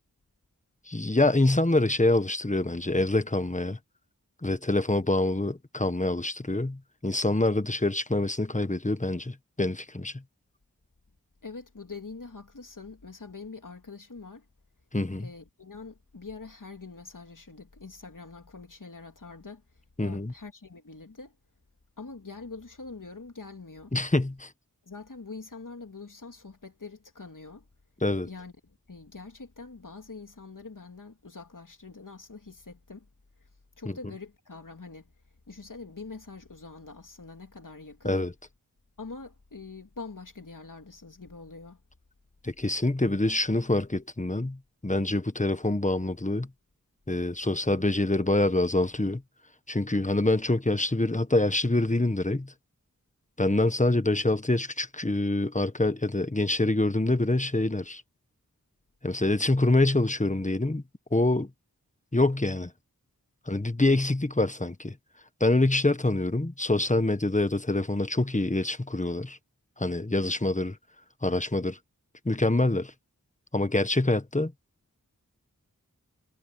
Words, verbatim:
Ya insanları şeye alıştırıyor bence, evde kalmaya ve telefona bağımlı kalmaya alıştırıyor. İnsanlar da dışarı çıkma hevesini kaybediyor bence. Benim fikrimce. Evet, bu dediğinde haklısın. Mesela benim bir arkadaşım var. Hı hı. Ee, inan bir ara her gün mesajlaşırdık. Instagram'dan komik şeyler atardı. Hı Ya hı. her şeyimi bilirdi. Ama gel buluşalım diyorum, gelmiyor. Zaten bu insanlarla buluşsan sohbetleri tıkanıyor. Evet. Yani e, gerçekten bazı insanları benden uzaklaştırdığını aslında hissettim. Hı Çok da hı. garip bir kavram hani. Düşünsene bir mesaj uzağında aslında ne kadar yakın. Evet. Ama e, bambaşka diyarlardasınız gibi oluyor. Ya kesinlikle bir de şunu fark ettim ben. Bence bu telefon bağımlılığı e, sosyal becerileri bayağı bir azaltıyor. Çünkü hani ben çok yaşlı bir, hatta yaşlı biri değilim direkt. Benden sadece beş altı yaş küçük e, arka ya da gençleri gördüğümde bile şeyler. Ya mesela iletişim kurmaya çalışıyorum diyelim. O yok yani. Hani bir, bir eksiklik var sanki. Ben öyle kişiler tanıyorum. Sosyal medyada ya da telefonda çok iyi iletişim kuruyorlar. Hani yazışmadır, araşmadır. Mükemmeller. Ama gerçek hayatta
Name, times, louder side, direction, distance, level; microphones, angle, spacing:
voice 1, 0.9-3.8 4.4-10.2 14.9-15.3 20.0-20.3 23.9-24.5 28.0-28.3 33.8-33.9 38.0-38.3 42.4-46.5 47.1-49.2 49.7-52.5 53.4-58.0 59.0-60.8 61.1-61.5 62.1-62.7 63.5-65.0 65.4-69.4 69.8-70.8 71.2-71.8 72.2-72.9 73.5-74.5, left 2 dB, 20° left, 1.4 m, -25 dB
voice 2, 11.4-14.4 15.2-19.6 20.0-21.4 22.0-23.9 24.9-27.7 28.2-33.1 33.8-35.1 35.5-38.2 39.0-41.8, left 4 dB, 65° left, 2.8 m, -44 dB
wide cardioid pair, 55°, 34 cm